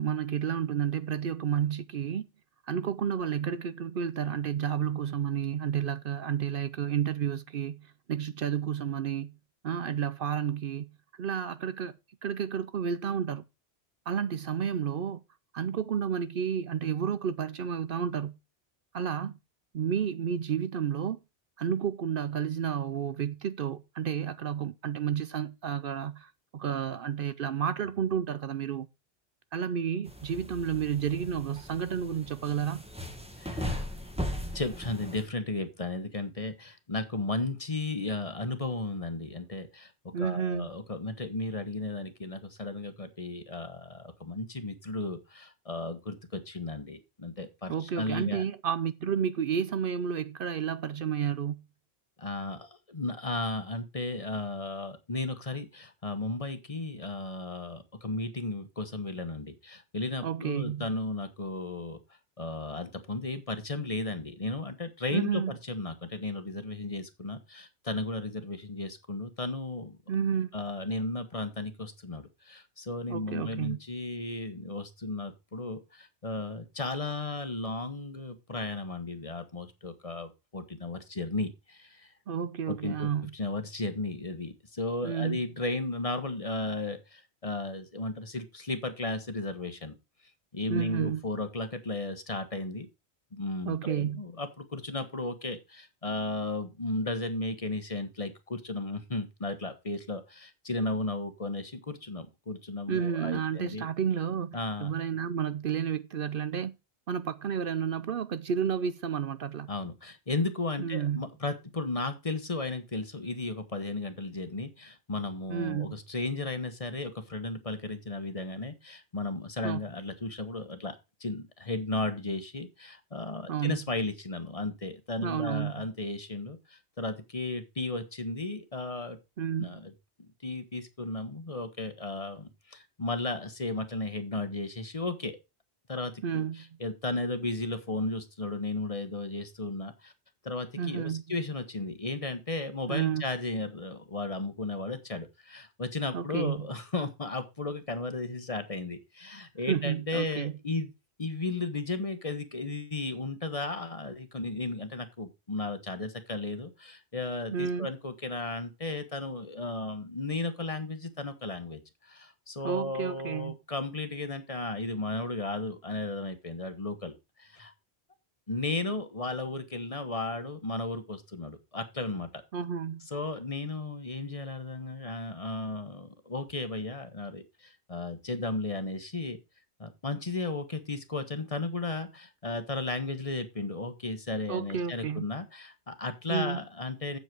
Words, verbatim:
మనకెట్లా ఉంటుందంటే ప్రతి ఒక్క మనిషికి అనుకోకుండా వాళ్ళు ఎక్కడికెక్కడికో వెళ్తారు. అంటే జాబ్‌ల కోసమని, అంటే లక అంటే లైక్ ఇంటర్‌వ్యూస్‌కి, నెక్స్ట్ చదువు కోసమని, ఆ! ఇట్లా ఫారెన్‌కి అట్లా అక్కడిక ఎక్కడికెక్కడికో వెళ్తా ఉంటారు. అలాంటి సమయంలో అనుకోకుండా మనకి అంటే ఎవరో ఒకళ్ళు పరిచయం అవుతా ఉంటారు. అలా మీ మీ జీవితంలో అనుకోకుండా కలిసిన ఓ వ్యక్తితో అంటే అక్కడ ఒక అంటే మంచి సం అక్కడ ఒక అంటే ఇట్లా మాట్లాడుకుంటూ ఉంటారు కదా మీరు. అలా మీ జీవితంలో మీరు జరిగిన ఒక సంఘటన గురించి చెప్పగలరా? చెప్తాను. డెఫినెట్‌గా చెప్తాను. ఎందుకంటే నాకు మంచి ఆహ్, అనుభవం ఉందండి. అంటే ఒక హుహు. ఒక అంటే మీరు అడిగిన దానికి నాకు సడెన్‌గా ఒకటి ఆహ్, ఒక మంచి మిత్రుడు ఆహ్, గుర్తుకొచ్చిండండి. అంటే ఓకే. ఓకే. అంటే పర్సనల్‌గా ఆ మిత్రుడు మీకు ఏ సమయంలో, ఎక్కడ, ఎలా పరిచయమయ్యారు? ఆహ్, న ఆహ్, అంటే ఆహ్, నేనొకసారి ఆహ్, ముంబైకి ఆహ్, ఒక మీటింగ్ కోసం వెళ్ళానండి. వెళ్ళినప్పుడు ఓకే. తను నాకు ఆహ్, అంతకుముందు ఏం పరిచయం లేదండి. నేను అంటే హుహు. ట్రైన్‌లో పరిచయం నాకు. అంటే నేను రిజర్వేషన్ చేసుకున్నా. తను గూడా రిజర్వేషన్ చేసుకుండు. తను హుహు. ఆహ్, నేనున్న ప్రాంతానికి వస్తున్నాడు. సో, నేను ఓకే. ముంబై ఓకే. నుంచి వస్తున్నప్పుడు ఆహ్, చాలా లాంగ్ ప్రయాణం అండి ఇది. ఆల్‌మోస్ట్ ఒక పద్నాలుగు అవర్స్ జర్నీ. ఓకే. ఓకే. ఆ! పద్నాలుగు-పదిహేను అవర్స్ జర్నీ అది. సో, హ్మ్. అది ట్రైన్ నార్మల్ ఆహ్, ఆహ్, ఏమంటారు sleep sleeper class reservation. Evening హుహు. నాలుగు అట్లా స్టార్ట్ అయింది. హ్మ్. ఓకే. ట్రైను. అప్పుడు కూర్చున్నప్పుడు ఓకే. ఆహ్, హ్మ్. Doesn't make any sense like కూర్చున్నాం. నా ఇట్లా ఫేస్‌లో చిరునవ్వు నవ్వుకొనేసి కూర్చున్నాం. కూర్చున్నాము హుహు. ఆ! అంటే అయిపోయింది. స్టార్టింగ్‌లో ఆ! ఎవరైనా మనకు తెలియని వ్యక్తి ఎట్లంటే, మన పక్కన ఎవరైనా ఉన్నప్పుడు ఒక చిరునవ్వు ఇస్తామనమాట అట్లా. అవును. ఎందుకు అంటే హ్మ్. మ ప్రత్ ఇప్పుడు నాకు తెలుసు, ఆయనకు తెలుసు. ఇది ఒక పదిహేను గంటల జర్నీ. మనము హ్మ్. ఒక స్ట్రేంజర్ అయినా సరే, ఒక ఫ్రెండ్‌ని పలకరించిన విధంగానే మనం సడెన్‌గా అవును. అట్లా చూసినప్పుడు అట్లా చిన్ హెడ్ నోడ్ జేసి ఆహ్, చిన్న అవును. స్మైల్ ఇచ్చినాను అంతే. తను గూడా అవునవును. అంతే చేశిండు. తర్వాతకి టీ వచ్చింది. ఆహ్, హ్మ్. ఆహ్, టీ తీసుకున్నాము. ఓకే. ఆహ్, మళ్ళా సేమ్ అట్లనే హెడ్ నోడ్ జేసేసి ఓకే. తర్వాతకి హ్మ్. ఏ తనేదో బిజీలో ఫోన్ జూస్తున్నాడు. నేను గూడా ఏదో జేస్తూ ఉన్నా. తర్వాతకి హుహు. ఒక సిట్యుయేషన్ వచ్చింది. ఏంటంటే మొబైల్ హ్మ్. చార్జింగ్ వాడు అమ్ముకునేవాడొచ్చాడు. వచ్చినప్పుడు ఓకే. అప్పుడు ఒక కన్వర్జేషన్ స్టార్ట్ అయింది. ఏంటంటే ఓకే. ఈ ఈ వీళ్ళు నిజమే కది ఇది ఉంటదా? అది కొన్ని నేను అంటే నాకు నా చార్జర్ సక్కగా లేదు. ఆహ్, హ్మ్. తీసుకోవడానికి ఓకేనా అంటే తను ఆహ్, నేనొక language తనొక language. So, okay. Okay. కంప్లీట్‌గా ఏదంటే ఆ! ఇది మనోడు గాదు అనేది అర్థమైపోయింది. ఆడు లోకల్. నేను వాళ్ళ ఊరికెళ్ళినా, వాడు మన ఊరికొస్తున్నాడు. అట్లనమాట. ఆహా! సో, నేను ఏం జేయాలో అర్థం గాక ఆహ్, ఆహ్, ఓకే భయ్యా అది ఆహ్, చేద్దాంలే అనేసి ఆహ్, మంచిదే ఓకే తీసుకోవచ్చని తను గూడా ఆహ్, తన లాంగ్వేజ్‌లో జెప్పిండు. ఓకే. సరే ఓకే. అనేసి ఓకే. అనుకున్నా. అ అట్లా హ్మ్. అంటే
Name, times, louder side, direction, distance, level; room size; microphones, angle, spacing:
voice 1, 0.0-2.3 2.7-9.4 9.6-13.4 14.1-15.2 15.5-18.4 18.9-19.3 19.7-21.2 21.6-28.9 29.5-32.8 40.1-40.7 47.7-51.7 60.2-60.9 65.1-65.5 70.1-70.5 73.1-73.8 82.3-83.3 85.0-85.4 90.7-91.2 93.7-94.2 102.9-106.8 107.1-109.7 110.8-111.2 115.5-116.0 119.6-119.8 123.5-123.8 125.2-125.9 129.4-129.8 136.2-136.7 140.8-141.2 142.9-143.3 146.1-146.7 149.7-150.5 157.5-157.9 162.6-163.6 172.5-173.1 184.5-185.3 186.3-186.6, right 8 dB, 60° right, 0.8 m, -31 dB
sound 1, 30.1-35.2, left 1 dB, 5° right, 1.5 m, -38 dB
voice 2, 33.4-33.9 34.5-39.9 40.2-48.4 52.2-62.0 62.4-70.0 70.5-82.1 82.7-89.9 90.5-92.9 93.3-103.9 104.5-104.9 109.7-129.2 129.6-129.9 130.2-135.4 135.9-136.4 136.8-140.1 140.4-150.9 151.2-167.7 168.5-172.4 173.1-179.4 179.8-187.2, left 2 dB, 35° left, 1.2 m, -35 dB
7.9 x 7.8 x 4.5 m
omnidirectional pair, 1.1 m